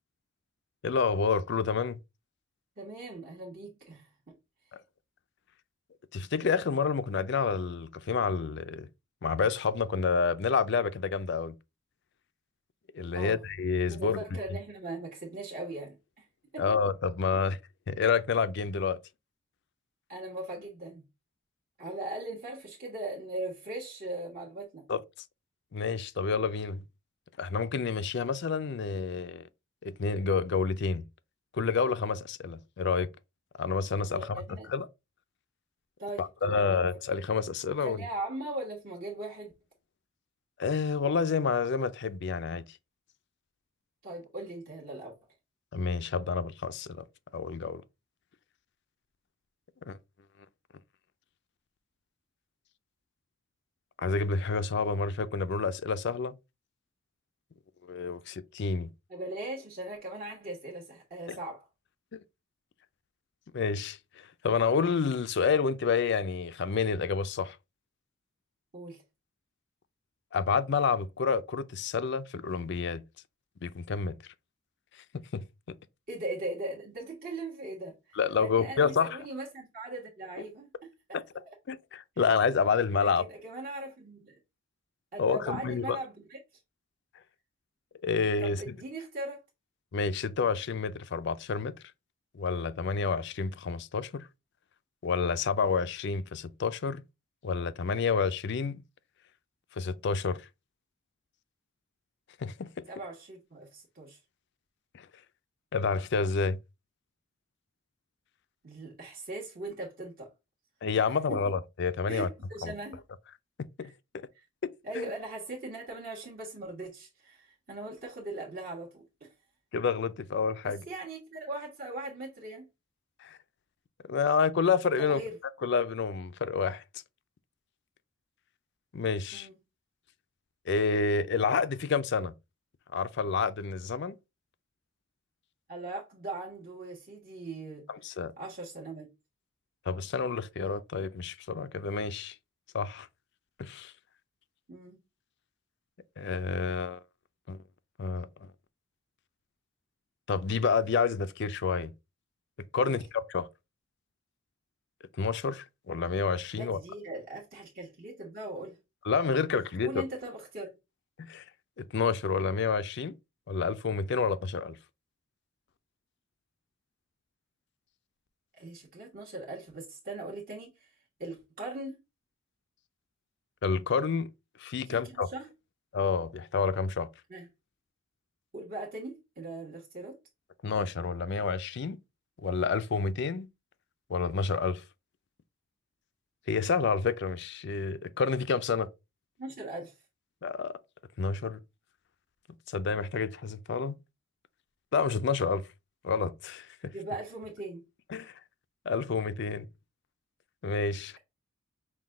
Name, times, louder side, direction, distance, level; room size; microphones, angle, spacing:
voice 1, 0.8-2.0 4.7-4.8 6.1-8.9 9.2-11.5 12.9-14.2 16.6-17.6 17.9-19.0 24.9-25.0 25.7-26.8 27.4-29.4 29.8-31.0 31.5-33.1 33.6-34.4 34.7-34.9 36.2-38.0 40.6-42.7 45.7-47.0 47.3-47.8 49.9-50.0 54.0-56.4 57.9-58.9 61.3-61.4 62.1-62.2 63.5-67.6 70.3-73.0 73.6-74.2 75.3-75.8 78.2-79.2 81.1-81.2 81.7-83.3 85.2-86.0 88.0-88.8 89.9-91.8 92.3-94.3 95.0-97.0 97.4-98.8 99.8-100.4 102.4-102.9 105.7-106.6 110.8-112.3 112.6-112.7 113.8-114.3 114.6-115.1 119.7-120.8 123.2-123.4 124.1-125.2 125.6-126.8 128.9-129.5 130.7-132.3 132.9-134.2 137.9-138.3 139.9-142.3 142.7-143.1 143.6-143.9 146.2-147.0 147.5-147.6 148.0-148.5 150.3-151.9 152.7-153.5 155.2-156.8 159.0-160.0 161.2-161.4 161.8-163.1 163.5-164.8 173.6-174.3 174.6-175.3 175.9-177.1 180.6-182.0 182.4-183.5 184.1-184.8 186.5-188.9 190.4-190.8 191.2-191.6 192.7-194.0 194.9-195.6 196.0-196.9 198.1-198.3 198.9-199.7 200.6-201.2, left 5 dB, 60° left, 0.4 m, -29 dB
voice 2, 2.8-4.3 13.1-13.4 13.9-16.3 16.5-16.8 17.3-17.4 20.1-21.0 21.8-24.8 34.1-34.7 36.0-36.8 37.8-39.5 44.0-45.1 59.1-61.6 68.7-69.0 76.1-80.7 82.2-82.3 83.0-84.4 85.1-86.4 88.4-89.4 102.9-104.2 108.6-110.3 111.3-111.4 112.1-113.0 113.8-113.9 114.3-114.4 114.8-119.3 120.6-122.7 125.0-125.3 129.3-129.6 135.7-137.8 138.4-139.1 144.7-145.0 152.8-153.0 156.5-158.8 159.8-160.7 168.6-170.9 171.2-172.0 174.9-175.5 177.3-177.5 178.5-180.2 189.4-190.0 196.9-197.8, right 2 dB, 45° right, 1.3 m, -40 dB
5.8 x 2.3 x 3.6 m
head